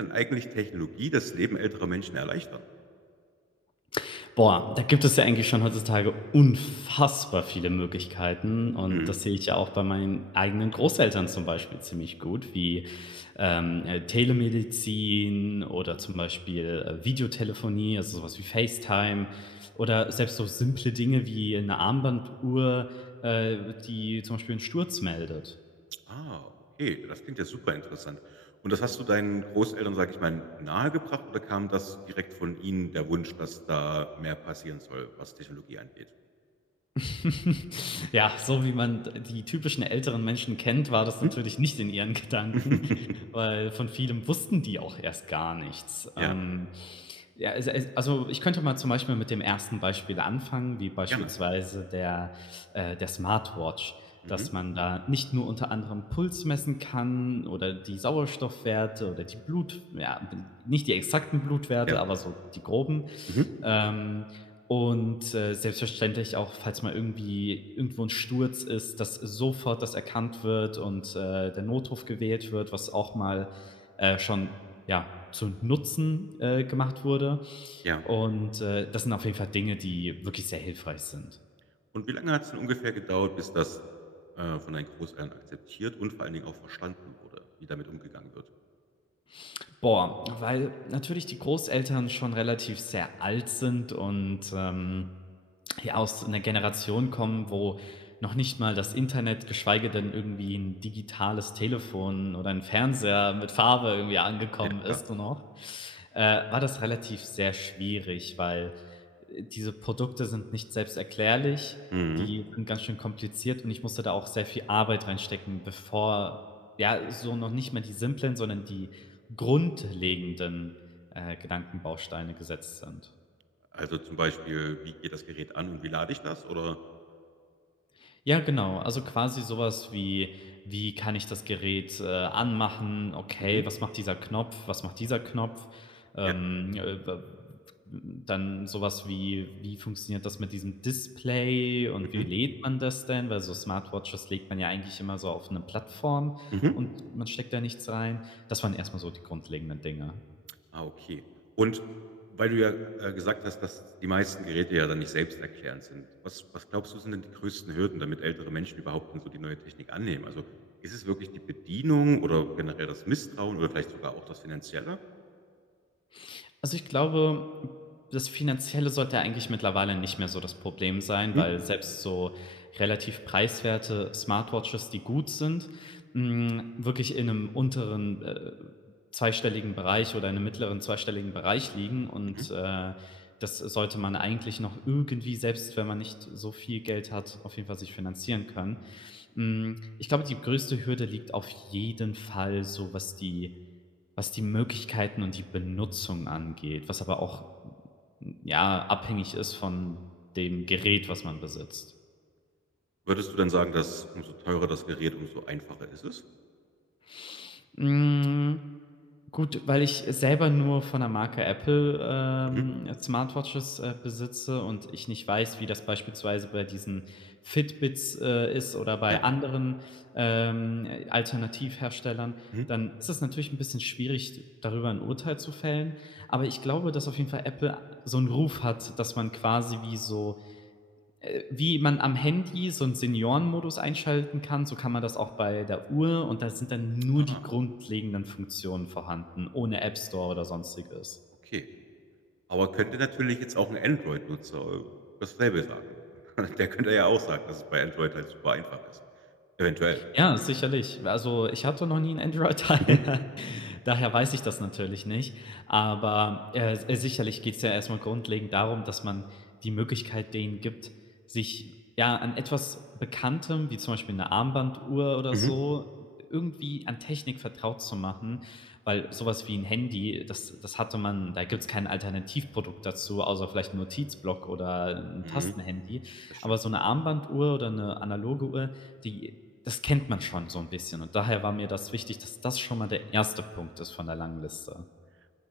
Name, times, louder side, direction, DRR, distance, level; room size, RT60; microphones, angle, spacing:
voice 1, 0.0-2.6 8.9-9.1 26.1-26.5 26.8-28.2 28.6-36.0 42.5-42.8 46.2-46.3 51.1-51.3 54.2-54.5 61.9-62.0 63.3-63.5 77.8-78.0 81.9-83.8 84.4-85.4 85.7-87.1 87.7-88.4 104.9-105.0 111.9-112.3 123.7-126.8 133.5-133.6 136.2-136.3 142.1-142.3 146.5-146.8 150.7-151.2 151.6-151.8 152.3-159.0 159.3-159.6 159.9-160.4 160.8-161.2 161.7-165.0 171.3-171.5 182.3-182.5 203.1-206.2 212.5-212.6 219.1-219.2 222.5-222.7 237.2-237.4 241.5-241.7 242.5-244.9 245.2-245.8 246.4-248.9 249.6-250.0 252.9-253.0 265.3-265.5 275.2-275.5 276.3-276.5, right 3 dB, 70° right, 14 dB, 0.8 m, -30 dB
voice 2, 3.9-25.5 37.0-42.8 43.3-64.4 64.7-74.5 74.9-75.1 75.3-81.3 89.3-95.1 95.7-109.0 109.3-111.7 112.2-116.4 116.8-119.1 119.4-120.7 121.2-123.0 128.0-137.2 137.9-146.9 147.1-150.1 166.1-167.7 168.1-178.5 179.1-193.5 194.2-197.5 198.2-200.0 200.3-201.8 207.1-208.6 209.3-227.8 228.1-230.4 231.2-241.2 250.1-260.7 261.3-261.6 262.0-265.8 266.3-279.3 279.7-284.8, left 2 dB, 25° left, 12 dB, 0.7 m, -30 dB
28.5 x 11.0 x 9.7 m, 2.2 s
head